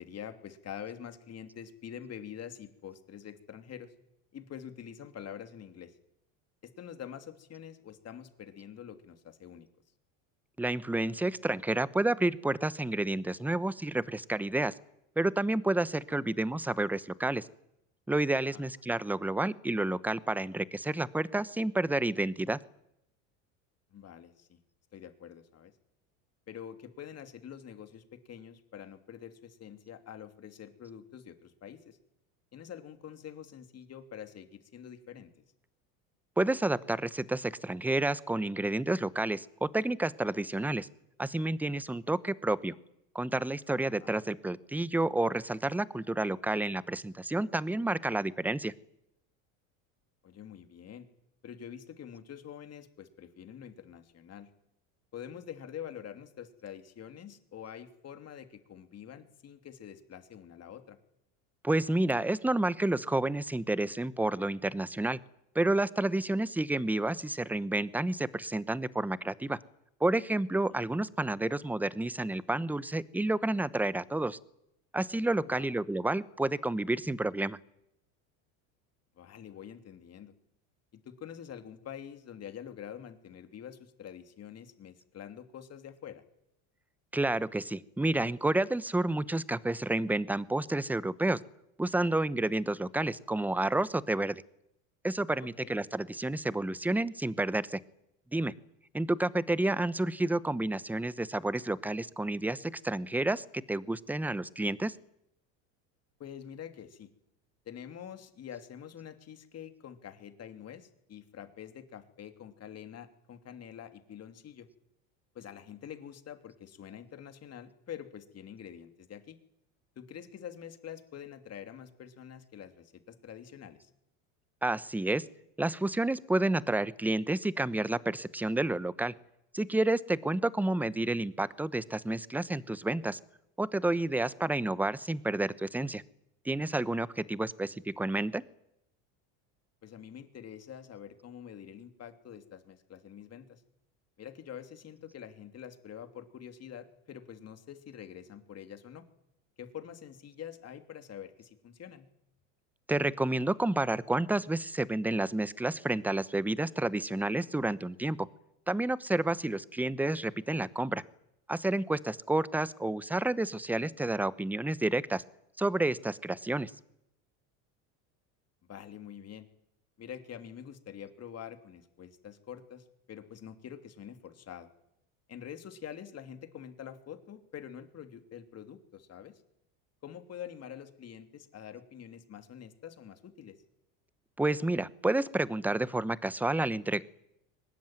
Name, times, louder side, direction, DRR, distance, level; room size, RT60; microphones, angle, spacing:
voice 1, 0.0-3.9 4.3-6.0 6.6-9.7 18.5-18.6 23.9-24.6 24.9-25.7 26.5-32.0 32.5-35.3 44.0-44.1 50.2-51.1 51.4-54.5 55.1-61.0 70.8-70.9 75.4-75.7 79.2-80.3 80.9-86.2 95.6-95.7 106.2-107.1 107.6-114.7 115.3-119.4 120.0-123.9 131.1-131.2 137.2-137.3 139.8-143.6 144.2-149.0 149.6-152.1 159.1-159.2 168.7-169.5 170.0-174.7 175.3-179.4 180.0-183.6, left 9 dB, 40° left, 8 dB, 3.1 m, -46 dB
voice 2, 10.6-14.7 15.2-17.5 18.1-22.6 36.4-40.9 41.2-42.7 43.1-48.7 61.6-65.2 65.5-69.6 70.0-74.4 74.9-77.6 87.1-91.4 91.8-94.4 95.0-97.8 98.3-98.5 98.9-105.0 124.6-125.3 125.6-129.1 129.5-133.2 133.6-136.0 136.4-138.4 152.9-158.3 158.7-161.0 161.5-165.2 165.6-166.7 184.4-187.0, right 2 dB, 5° right, 17 dB, 0.9 m, -30 dB
22.5 x 19.5 x 9.3 m, 0.81 s
supercardioid pair, 110°, 41 cm